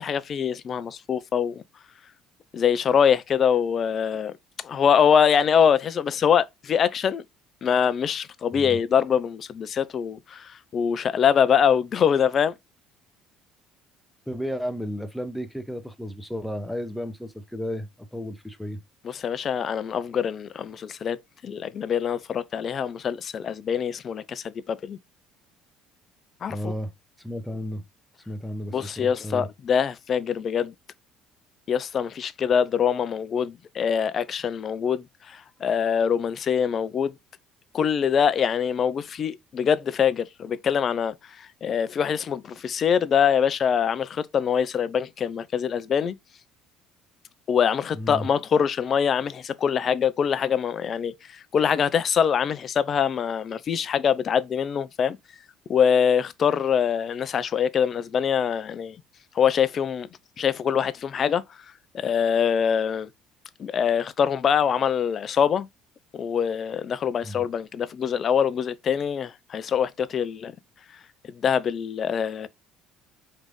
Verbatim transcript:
حاجة فيه اسمها مصفوفة وزي شرايح كده، وهو هو يعني اه تحسه، بس هو في اكشن ما مش طبيعي، ضرب بالمسدسات و... وشقلبة بقى والجو ده، فاهم؟ طب ايه يا عم، الافلام دي كده كده تخلص بسرعة، عايز بقى مسلسل كده ايه اطول فيه شوية. بص يا باشا، انا من افجر المسلسلات الاجنبيه اللي انا اتفرجت عليها مسلسل اسباني اسمه لا كاسا دي بابل. عارفه؟ اه سمعت عنه، سمعت عنه بس ما بص يا اتفرجتش اسطى، عليه. ده فاجر بجد. يا اسطى مفيش كده، دراما موجود، آه، اكشن موجود، آه، رومانسيه موجود، كل ده يعني موجود فيه بجد. فاجر بيتكلم عن آه، في واحد اسمه البروفيسير ده يا باشا، عامل خطه ان هو يسرق البنك المركزي الاسباني، وعامل خطة مم. ما تخرش المية، عامل حساب كل حاجة، كل حاجة ما يعني كل حاجة هتحصل عامل حسابها، ما, ما فيش حاجة بتعدي منه، فاهم؟ واختار آه، ناس عشوائية كده من اسبانيا، يعني هو شايف فيهم، شايف كل واحد فيهم حاجة. آه، آه، اختارهم بقى وعمل عصابة، ودخلوا بقى يسرقوا البنك ده في الجزء الأول. والجزء التاني هيسرقوا احتياطي ال- الذهب ال- آه،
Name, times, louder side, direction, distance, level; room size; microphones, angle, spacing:
voice 1, 0.0-1.6 2.5-4.3 4.6-7.2 7.6-12.5 19.0-21.2 21.4-25.0 26.4-26.7 28.7-30.7 31.7-37.1 37.7-46.1 47.5-55.2 55.7-59.0 59.3-60.1 60.4-61.4 61.9-63.1 63.6-65.7 66.1-70.5 71.4-72.5, left 7 dB, 45° left, 0.5 m, -24 dB
voice 2, 14.3-18.8 26.5-26.9 27.2-27.8 28.3-29.5 47.9-48.3 67.2-67.5, equal, 5° left, 1.0 m, -33 dB
5.0 x 3.3 x 3.2 m
hypercardioid pair, 60°, 0 cm